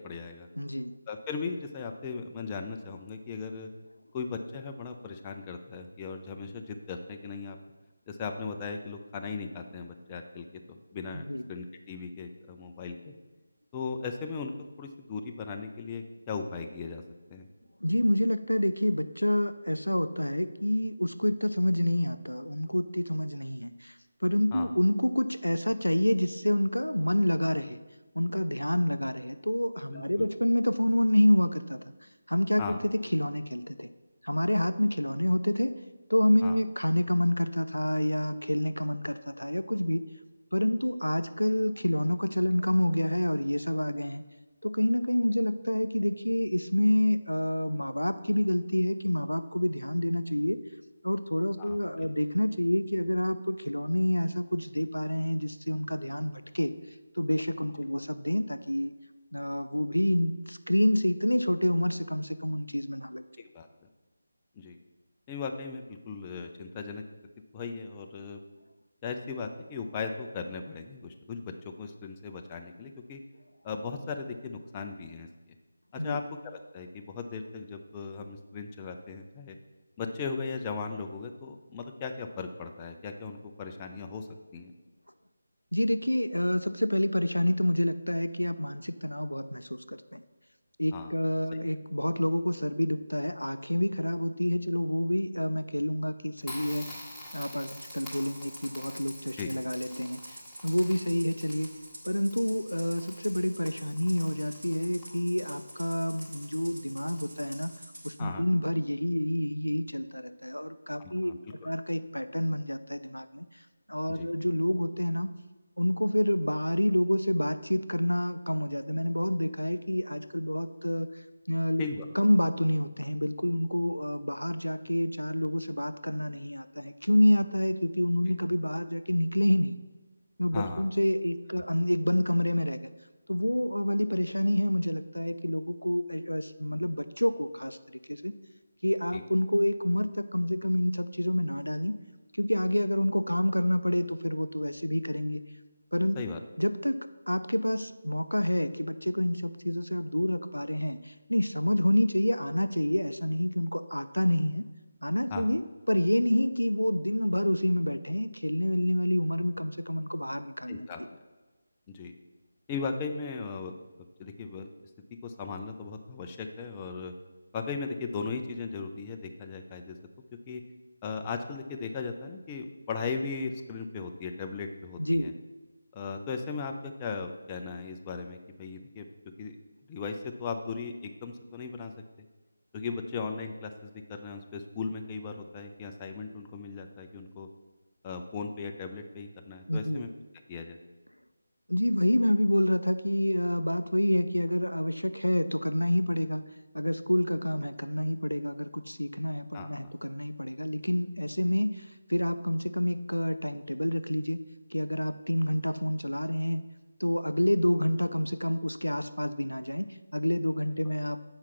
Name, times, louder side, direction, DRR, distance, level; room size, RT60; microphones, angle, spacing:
voice 1, 0.0-0.5 1.1-3.7 4.1-7.6 8.1-13.1 13.7-14.5 14.8-17.0 17.3-17.5 24.5-24.7 29.9-30.3 32.6-32.8 36.4-36.6 51.6-51.8 63.4-63.9 64.6-64.8 65.3-67.0 67.5-68.4 69.0-73.2 73.6-75.3 75.9-79.6 80.0-84.3 84.5-84.7 90.9-91.1 99.4-99.5 108.2-108.5 111.0-111.7 114.1-114.3 121.8-122.1 130.5-130.9 139.1-139.2 146.2-146.4 155.3-155.4 160.7-161.0 161.9-162.1 162.7-163.8 164.2-164.7 165.2-167.1 167.5-170.0 170.5-170.6 171.0-175.3 175.9-179.1 179.4-179.6 179.9-181.9 182.7-187.5 188.0-190.1 190.5-190.8 199.5-199.9, left 4 dB, 15° left, 4 dB, 0.5 m, -37 dB
voice 2, 0.6-1.0 11.1-11.4 17.8-24.0 24.2-27.8 28.2-31.8 32.3-33.9 34.2-35.8 36.1-40.0 40.5-44.2 44.6-50.6 51.0-56.7 57.2-58.9 59.3-63.2 76.0-76.2 85.7-90.2 90.8-97.1 97.3-100.2 100.6-101.7 102.0-107.7 108.0-113.5 113.9-115.3 115.8-121.1 121.5-121.9 122.1-129.8 130.4-132.9 133.3-137.8 138.1-138.3 138.8-142.0 142.4-145.4 145.9-146.2 146.6-154.6 155.0-161.1 175.0-175.4 189.7-190.0 191.7-196.4 196.7-204.4 204.7-206.7 207.0-211.3, equal, 85° left, 11 dB, 0.4 m, -28 dB
Crackle, 96.4-108.0, left 1 dB, ahead, 1.4 m, -48 dB
Rattle (instrument), 97.7-108.1, right 1 dB, 75° right, 2.5 m, -47 dB
7.3 x 4.8 x 5.6 m, 1.2 s
figure-of-eight pair, 155°, 0 cm